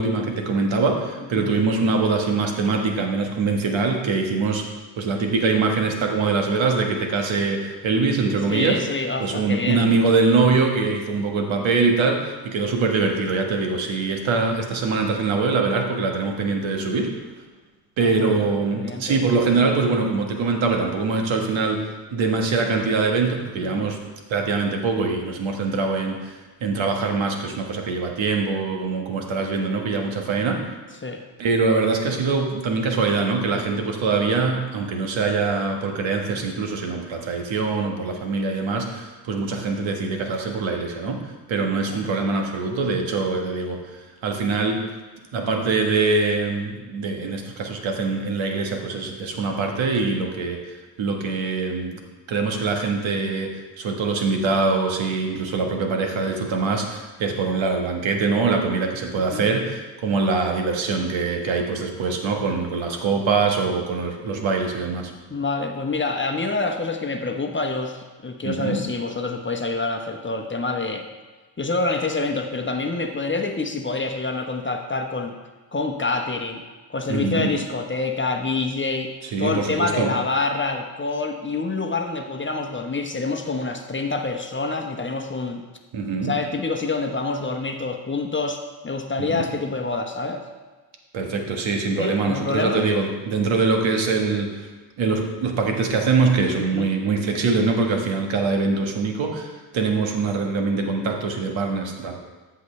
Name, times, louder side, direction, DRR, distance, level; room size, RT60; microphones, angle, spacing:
voice 1, 0.0-4.7 5.0-8.8 9.2-17.1 18.0-24.0 24.3-30.6 31.4-44.9 45.3-52.0 52.3-65.1 68.4-68.8 77.1-77.5 79.2-80.1 85.9-86.3 89.2-89.5 91.1-94.7 95.0-102.1, right 4 dB, 65° right, 3 dB, 1.5 m, -23 dB
voice 2, 8.5-9.9 18.0-19.3 23.6-23.9 31.0-31.2 41.6-42.0 59.1-59.5 65.3-71.1 71.6-75.3 75.7-76.6 76.9-79.1 79.4-85.6 86.2-90.4 92.0-92.8 96.6-96.9, left 3 dB, 25° left, 4 dB, 1.0 m, -27 dB
13.5 x 5.7 x 3.3 m, 1.3 s
supercardioid pair, 55°, 49 cm